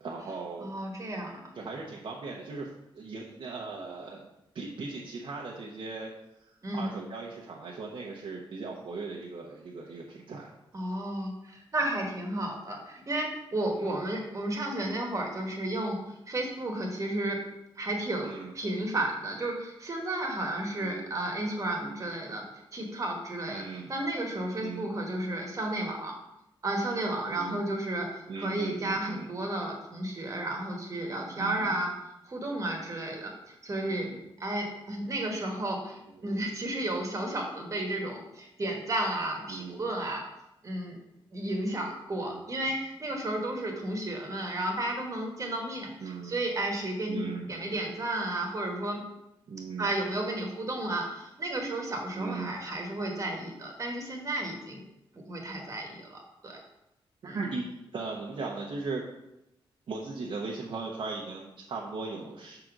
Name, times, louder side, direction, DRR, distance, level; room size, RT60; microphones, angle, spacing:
voice 1, 0.0-0.7 1.5-2.7 2.9-4.3 4.5-6.1 6.4-10.5 12.2-12.5 13.8-14.0 18.2-18.5 20.8-21.1 23.5-23.9 24.6-24.9 27.2-27.6 28.3-29.3 31.4-31.8 33.8-34.2 36.1-36.5 39.5-39.8 42.2-42.4 46.0-46.3 47.1-47.5 49.5-49.9 52.2-52.5 57.2-57.7 57.9-59.0 59.9-62.6, right 4 dB, 65° right, -3 dB, 0.9 m, -38 dB
voice 2, 0.6-1.5 6.6-6.9 10.7-17.4 17.8-22.4 22.7-26.2 26.6-31.9 32.3-34.1 34.4-40.2 40.6-41.0 41.3-45.9 46.2-49.0 49.8-54.8 55.1-56.6 57.2-57.4, right 1 dB, 35° right, 1 dB, 1.4 m, -33 dB
5.9 x 3.8 x 6.0 m, 0.87 s
wide cardioid pair, 140°, 9 cm